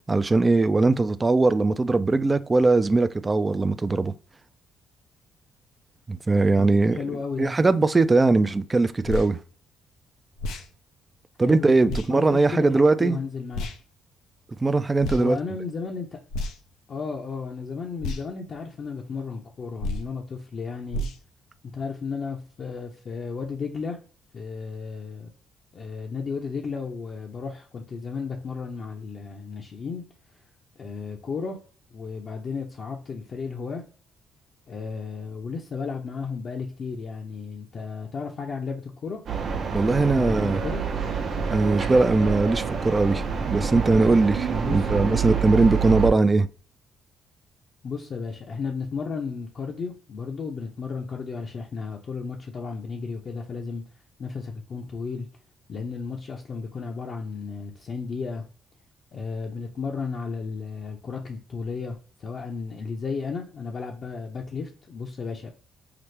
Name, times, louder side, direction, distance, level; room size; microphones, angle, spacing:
voice 1, 0.1-4.1 6.1-7.0 7.4-9.4 11.4-13.2 14.6-15.4 39.7-40.6 41.5-46.5, right 3 dB, 25° right, 0.4 m, -20 dB
voice 2, 6.6-7.5 11.4-13.7 15.2-16.2 16.9-21.1 21.7-24.0 24.3-25.3 25.7-30.1 30.8-31.6 31.9-33.8 34.7-39.2 39.8-40.9 44.6-45.2 47.8-53.8 54.2-55.3 55.7-58.4 59.1-65.5, left 5 dB, 50° left, 0.7 m, -34 dB
sound 1, 9.0-9.3 10.4-10.7 11.9-12.1 13.5-13.8 15.0-15.2 16.3-16.7 18.0-18.2 19.8-20.1 20.9-21.2, left 1 dB, 90° left, 0.5 m, -30 dB
sound 2, 39.3-46.1, right 6 dB, 65° right, 0.9 m, -27 dB
5.8 x 2.0 x 3.3 m
cardioid pair, 90°, 0 cm